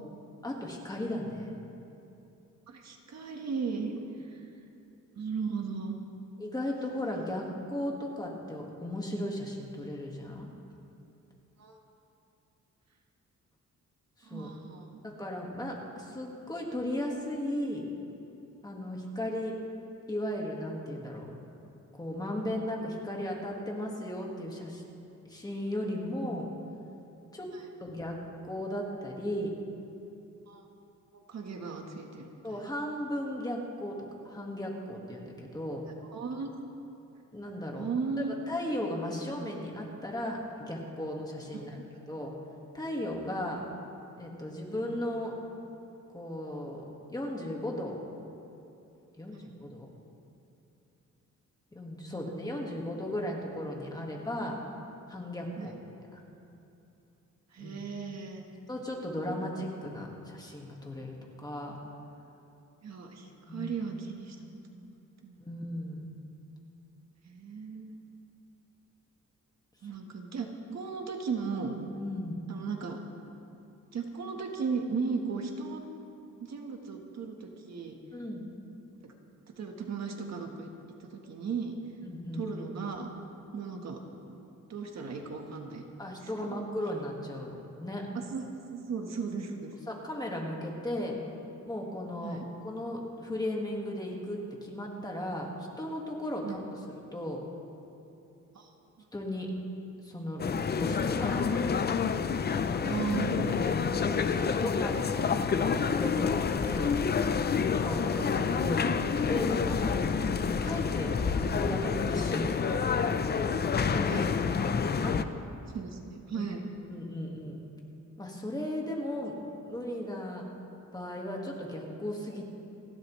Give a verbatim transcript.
あと光だね。あ、光。なるほど。意外とほら逆光とかって面白い写真撮れるじゃん。そう。だからまあすっごい撮りやすいあの光、いわゆるなんて言うんだろう、こうまんべんなく光当たってますよっていう写真よりもちょっと逆光だったり、影がついてる。そう半分逆光とか半逆光って言うんだけど、なんだろう、例えば太陽が真正面にあったら逆光の写真なんだけど、太陽が、えっと、自分のこうよんじゅうごどよんじゅうごどよんじゅうそうだねよんじゅうごどぐらいのところにあれば半逆光みたいな。へえ。とちょっとドラマチックな写真が撮れるとか。いや、光は気にしたことなかった。うん。へえ。なんか逆光の時の、うん、あのなんか逆光の時にこう人人物を撮る時、うん、例えば友達とかが行った時に撮るのが、もうなんかどうしたらいいかわかんない。あ、人が真っ黒になっちゃうね。あ、そうそうそうですそうです。さ、カメラ向けてもうこの、はい、このフレーミングで行くって決まったら人のところをタップすると人にそのそれでも無理な場合はちょっと逆光すぎ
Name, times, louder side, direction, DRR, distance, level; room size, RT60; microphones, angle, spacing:
voice 1, 0.4-1.5 6.4-10.5 14.2-14.5 15.0-17.8 18.6-19.6 20.1-21.3 21.9-24.8 25.3-26.5 27.3-27.5 27.8-28.2 28.4-29.5 32.4-34.0 34.2-35.8 37.3-37.8 38.2-41.8 42.1-42.3 42.7-43.6 44.2-45.3 46.1-46.8 47.1-47.9 49.2-49.9 51.7-54.6 55.1-55.8 56.1-56.2 57.6-57.8 58.7-61.8 63.5-63.7 65.4-66.1 69.9-70.0 71.9-72.5 78.1-78.5 82.0-82.5 86.0-88.1 89.9-91.1 91.6-95.5 95.8-97.4 99.1-99.5 100.0-100.4 100.7-101.9 103.7-106.9 107.8-113.5 113.8-114.3 114.6-115.2 116.3-116.5 116.9-117.6 118.2-119.3 119.7-120.5 120.9-122.5, left 1 dB, 10° left, -1 dB, 1.7 m, -36 dB
voice 2, 2.7-3.9 4.3-4.4 5.2-6.0 11.6-11.7 14.2-15.0 27.5-27.6 30.5-30.7 31.1-32.3 36.1-36.5 37.7-38.3 41.7-41.8 55.6-55.8 57.5-58.6 59.3-59.4 62.8-64.8 65.2-65.4 67.2-68.0 69.8-71.7 72.5-73.0 73.9-75.8 76.4-78.0 79.0-79.1 79.6-80.7 81.0-81.8 82.3-83.1 83.5-84.0 84.3-84.4 84.7-85.8 86.5-86.6 88.1-89.7 92.2-92.4 96.4-96.6 98.5-98.7 102.8-103.6 114.1-114.3 115.7-116.7, right 5 dB, 60° right, 3 dB, 1.3 m, -36 dB
sound 1, 100.4-115.2, left 6 dB, 35° left, 0.5 m, -28 dB
Fixed-wing aircraft airplane, 105.9-111.4, left 4 dB, 65° left, 2.1 m, -39 dB
29.0 x 11.5 x 3.2 m, 2.8 s
wide cardioid pair, 180°, 31 cm